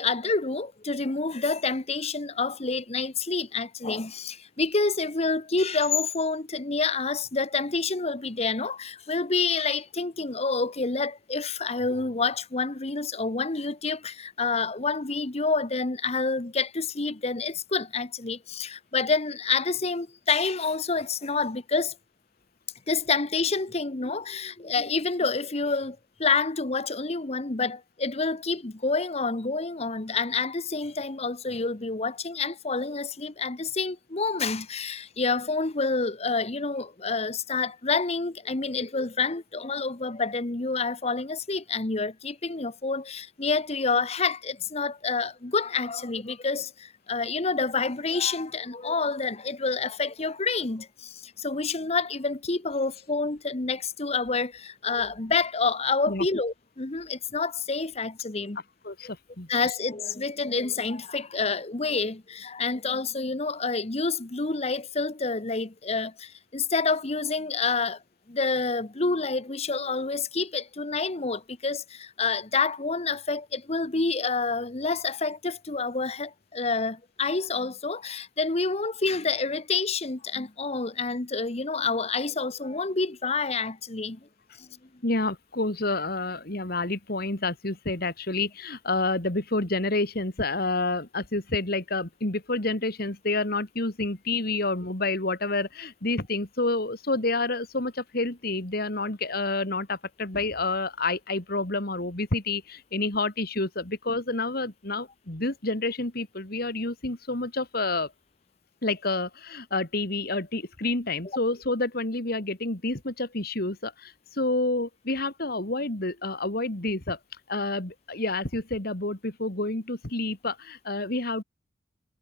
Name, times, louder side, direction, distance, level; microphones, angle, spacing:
voice 1, 0.0-21.9 22.9-58.6 59.5-68.0 68.3-84.2 84.6-84.7, left 4 dB, 35° left, 1.1 m, -28 dB
voice 2, 58.8-59.5 85.0-108.1 108.8-117.2 117.5-121.4, left 2 dB, 50° left, 2.8 m, -29 dB
head